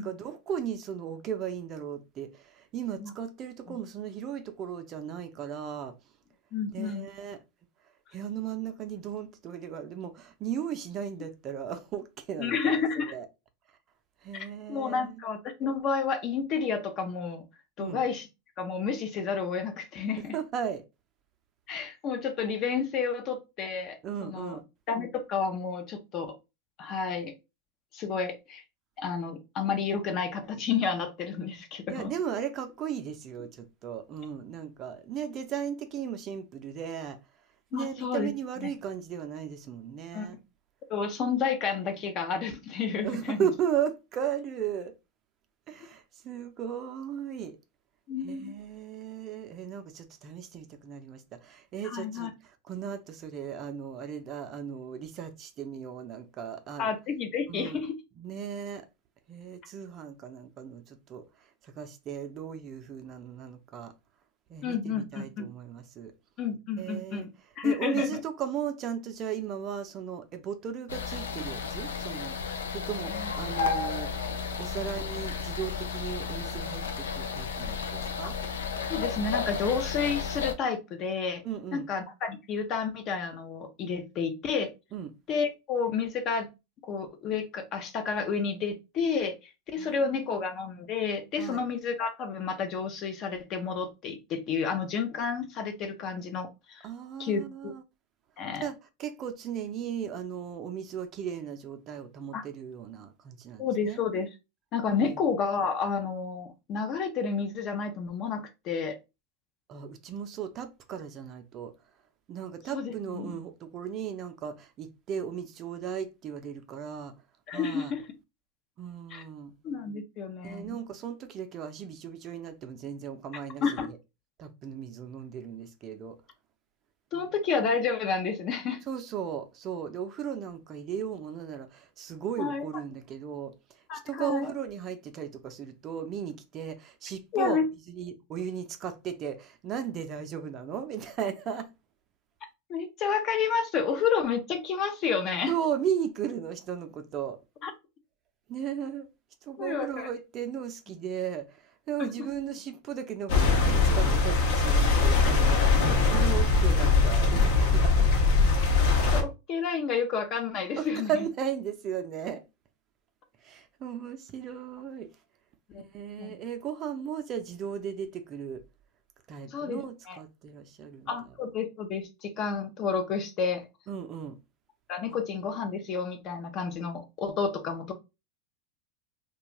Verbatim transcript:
かどこにその置けばいいんだろうって、今使ってるところもそんな広いところじゃないから、うんうん。ねえ、部屋の真ん中にドーンってトイレがある。でも、匂いしないんだったら OK なのかな、それ。へもうなんえ、か私の場合はインテリアとかも度うん。外視とかもう無視せざるを得なくて、はい。もうちょっと利便性をとって、うその、んうん。見た目とかはもうちょっと、はい、すごい、あの、あんまり良くない形にはなってるんですけいや、でど。もあれかっこいいですよ、ちょっと。うん、なんかね、デザイン的にもシンプルで、まあね、見たそうで目に悪いすね。感じではないですもんね。うん。そう存在感だけがあるっていう感じ。わかる。すごい。へうんえ、え、なんかちょっと試してみたくなりました。えーじゃあちょ、はいはい。この後それ、あの、あれだ、あの、リサーチしてみよう。なんか、あ、あ、ぜひぜうん。ひ。ねえ、えー通販かなんかのちょっと探して、どういう風なのなのか、えーうんうん見てみたいとうんうん。思います。うんうんうんうえん。ーえ、お水とかもちゃんとじゃあ今は、その、え、ボトルがついてるやつその、それとも、あのーお皿に自動的にお水が入ってくるタイプのやつですか？そうですね。なんか浄水するタイプで、うんうん。なんか中にフィルターみたいなのを入れていて、うん。で、こう水がこう上か、あ、下から上に出て、で、それを猫が飲んで、で、そはい。の水が多分また浄水されて戻っていってっていう、あの循環されてる感じのキューブああ。じゃあね。結構常にあのお水はきれいな状態を保てるような感じなんでそうです、すね。そうです。なんかえ、猫が、あの、流れてる水じゃないと飲まなくて、あ、うちもそうタップからじゃないとなんかタッそうでプの、すね。うん、ところになんか行ってお水ちょうだいって言われるから、はい、うん。そうなんですよね、ね。なんかその時だけは足びちょびちょになっても全然お構いなしにタップの水を飲んでるんですけれど。その時は大丈夫なんですね。そうそう、そう。で、お風呂なんか入れようものならすごいはい、はい、怒るんだけど、人がお風はい。呂に入ってたりとかすると見に来て、尻いや、尾をめ、水に、お湯に浸かってて、なんで大丈夫なのみたいな。めっちゃわかります。お風呂めっちゃ来ますよね。そう、見に来るの、人のこと。ねえ、人がお風呂すごいわかる。入ってんの好きで、でも自分の尻尾だけなんかそっちに使ってたりとかすると、それは OK だった、みたいな。オッケーラインがよくわかんないですよわかんね。ないんですよね。面白い。えー、え、ご飯もじゃあ自動で出てくるタイプそうですのを使っね。てらっしゃるんあ、だ。そうです、そうです。時間登録して、うんうん。猫ちんご飯ですよ、みたいな感じの音とかもと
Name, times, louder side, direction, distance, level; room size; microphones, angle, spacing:
voice 1, 0.0-5.9 6.7-7.4 8.1-12.8 13.1-13.3 14.2-15.2 17.8-18.0 20.2-20.8 24.0-24.6 31.9-37.2 37.7-40.4 43.0-44.9 45.7-47.6 48.2-56.9 57.5-57.8 58.2-58.8 59.3-61.3 61.8-63.9 64.5-66.1 66.8-67.3 67.6-72.4 72.7-74.1 74.6-78.4 81.4-81.9 84.9-85.1 89.8-90.4 91.4-91.6 96.8-97.8 98.6-104.0 105.0-105.2 109.7-111.7 112.3-117.1 117.5-117.9 118.8-119.5 120.4-124.0 124.4-126.2 127.1-127.3 128.9-133.5 134.0-137.6 137.9-141.7 145.5-147.4 148.5-149.1 149.4-151.6 151.9-155.8 156.1-158.1 160.8-162.4 163.4-165.1 165.9-168.6 169.3-171.1 173.9-174.4, right 8 dB, 40° right, 0.5 m, -36 dB
voice 2, 6.5-7.1 12.4-13.2 14.3-17.4 17.8-18.3 18.6-20.4 21.7-24.6 24.9-26.4 26.8-27.3 27.9-28.6 29.0-32.1 37.7-38.3 38.6-38.7 40.1-40.3 40.9-43.4 48.1-48.5 51.8-52.3 56.8-57.9 64.6-65.5 66.4-67.3 67.6-68.2 73.0-73.3 74.7-74.9 78.9-81.4 81.7-84.7 85.3-86.5 86.8-96.9 97.2-97.7 98.4-98.7 102.3-102.4 103.6-104.3 104.7-109.0 112.7-113.4 117.5-118.0 119.1-119.2 119.6-120.8 123.6-123.9 127.1-128.8 132.4-132.7 133.9-134.5 137.3-137.6 142.7-145.5 147.6-147.7 149.6-150.1 152.0-152.1 159.1-161.1 165.7-165.9 166.2-166.3 169.5-170.2 171.1-173.7 174.9-177.9, left 6 dB, 45° left, 0.6 m, -31 dB
sound 1, 70.9-80.5, left 5 dB, 90° left, 0.3 m, -33 dB
sound 2, 153.3-159.2, left 3 dB, 70° left, 0.8 m, -22 dB
2.4 x 2.2 x 3.0 m
hypercardioid pair, 100°, 0 cm